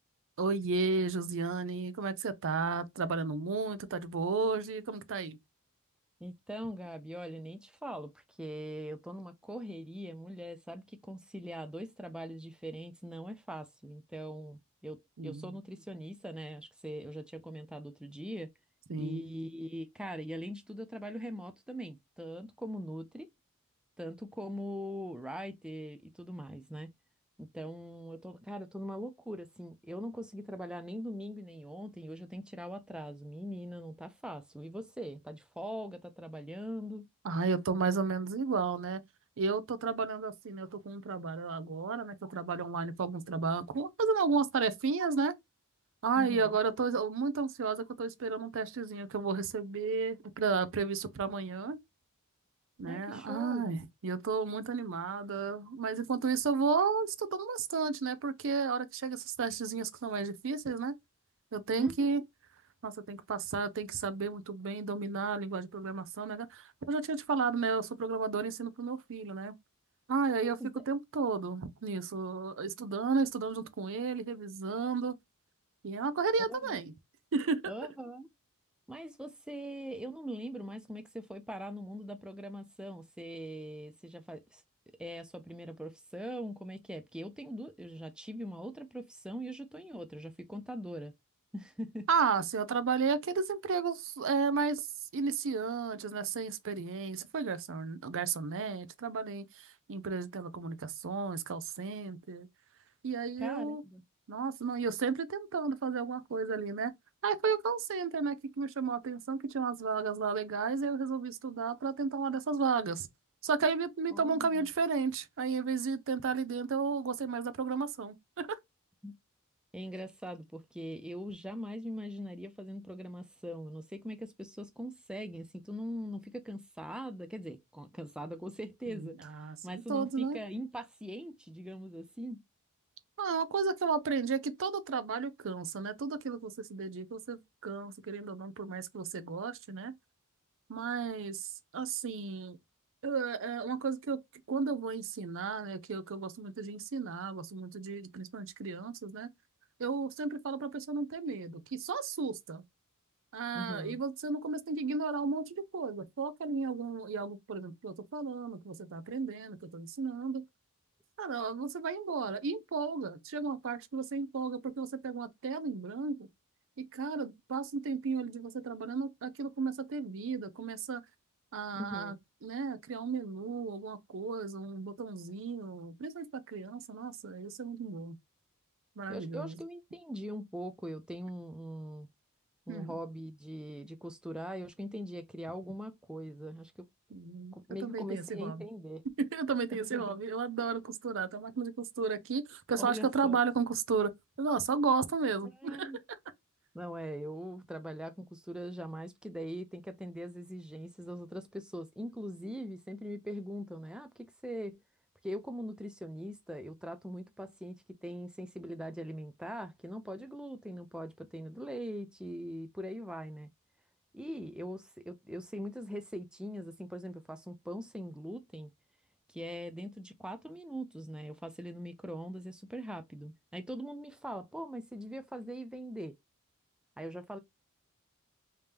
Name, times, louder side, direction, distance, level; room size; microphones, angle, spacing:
voice 1, 0.4-5.4 15.2-15.5 18.9-19.3 37.2-39.0 39.4-45.3 46.0-51.8 52.8-60.9 61.5-62.2 62.8-69.5 70.1-70.6 70.9-75.1 75.8-76.9 77.3-77.7 92.1-94.9 95.1-102.5 103.0-103.8 104.3-106.9 107.2-113.1 113.4-118.6 128.9-130.4 133.2-139.9 140.7-142.6 143.0-144.2 144.5-149.3 149.8-152.6 153.3-160.4 161.2-166.3 166.8-171.0 171.5-172.2 172.4-178.2 179.0-179.6 182.7-183.0 187.1-188.6 189.1-194.1 194.4-195.9, right 5 dB, 60° right, 0.5 m, -33 dB
voice 2, 6.2-18.5 19.0-23.3 24.0-26.9 27.4-37.1 46.2-46.6 52.9-53.7 61.8-62.2 70.4-70.8 76.5-76.8 77.7-78.3 78.9-84.6 84.9-91.1 91.5-92.1 103.4-104.0 114.1-114.7 119.0-119.2 119.7-129.2 129.6-132.4 153.5-154.0 171.8-172.2 179.1-182.1 182.7-186.9 187.5-189.0 189.7-190.2 192.8-193.4 195.4-196.0 196.7-204.8 205.2-213.5 214.1-218.7 219.3-226.2 227.0-227.4, equal, 5° right, 0.3 m, -42 dB
3.3 x 2.8 x 3.3 m
head